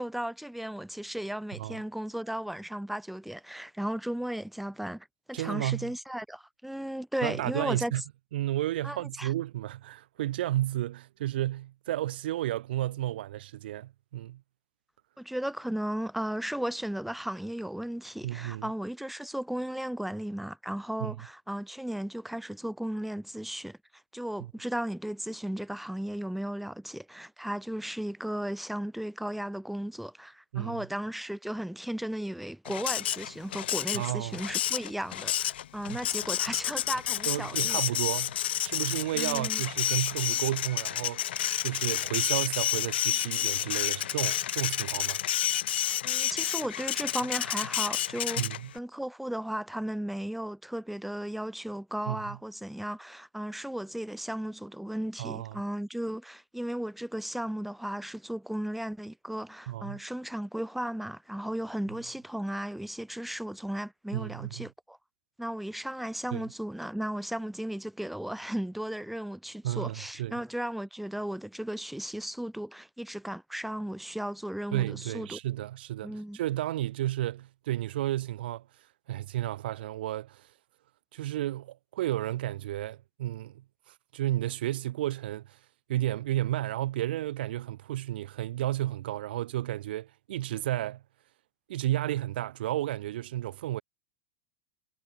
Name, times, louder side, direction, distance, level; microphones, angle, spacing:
voice 1, 0.0-7.9 8.8-9.3 15.2-23.8 24.1-37.8 39.1-39.6 46.0-48.4 48.7-65.0 65.4-75.4 76.0-76.4, right 1 dB, ahead, 2.8 m, -35 dB
voice 2, 5.3-5.9 7.2-8.0 8.3-14.4 18.2-18.7 21.0-21.1 30.5-30.8 33.9-34.4 35.9-36.0 37.2-38.3 38.6-41.3 41.6-45.2 48.4-48.7 52.1-52.4 55.2-55.6 59.7-60.0 64.1-64.7 66.3-66.4 69.6-70.3 74.7-78.6 79.1-80.5 81.1-85.6 85.9-91.0 91.7-93.8, right 14 dB, 75° right, 1.6 m, -32 dB
Printer, 32.7-48.8, left 12 dB, 80° left, 0.5 m, -30 dB
hypercardioid pair, 105°, 5 cm